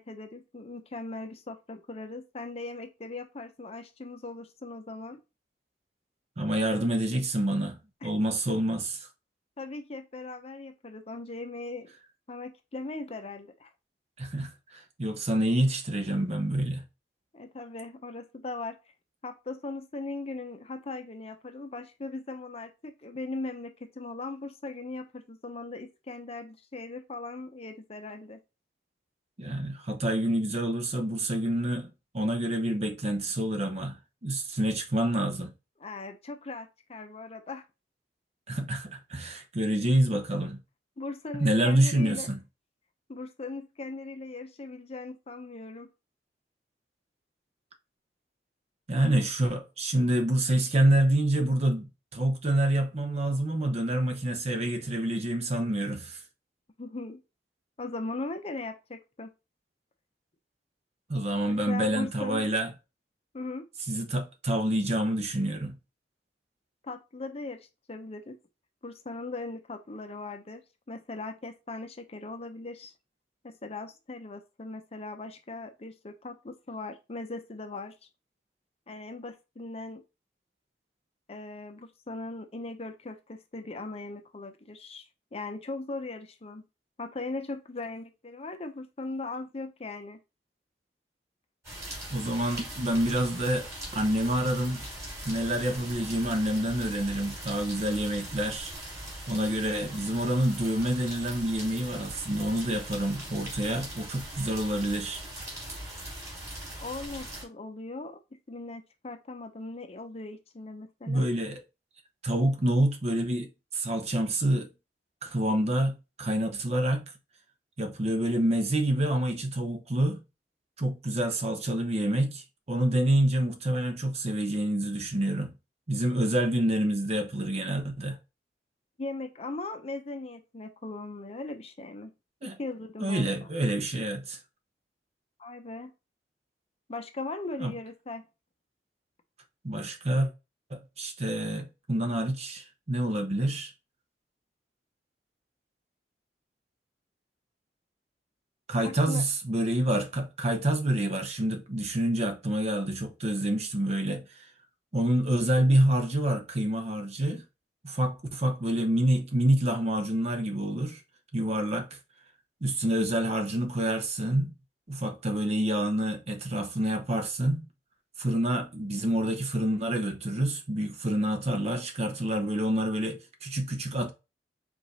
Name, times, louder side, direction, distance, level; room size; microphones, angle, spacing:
voice 1, 0.0-5.2 8.0-8.1 8.5-8.6 9.6-11.9 12.3-13.7 17.3-18.8 19.2-28.4 35.8-37.6 41.0-42.3 43.1-45.9 56.8-57.2 57.8-59.3 61.5-62.5 63.3-63.7 66.8-68.4 68.8-72.9 73.4-77.9 78.9-80.0 81.3-86.6 87.0-90.2 106.8-108.2 108.5-111.3 129.0-132.1 132.4-133.5 135.4-135.9 136.9-138.2 148.8-149.2, left 3 dB, 35° left, 0.6 m, -39 dB
voice 2, 6.4-9.1 14.2-16.8 29.4-35.5 38.5-40.6 41.4-42.4 48.9-56.2 61.1-62.7 63.9-65.8 92.1-94.8 95.2-98.7 99.3-105.2 111.1-111.6 112.2-114.7 115.2-117.0 117.8-120.2 120.8-125.5 125.9-128.2 132.4-132.5 133.0-134.4 137.6-137.7 139.6-140.3 140.7-143.7 148.7-154.2 154.9-157.4 157.8-161.0 161.3-161.9 162.6-164.5 164.9-167.7 168.2-174.1, right 1 dB, 40° right, 0.8 m, -27 dB
sound 1, 91.6-107.4, right 1 dB, 15° right, 2.9 m, -41 dB
4.8 x 2.5 x 4.1 m
head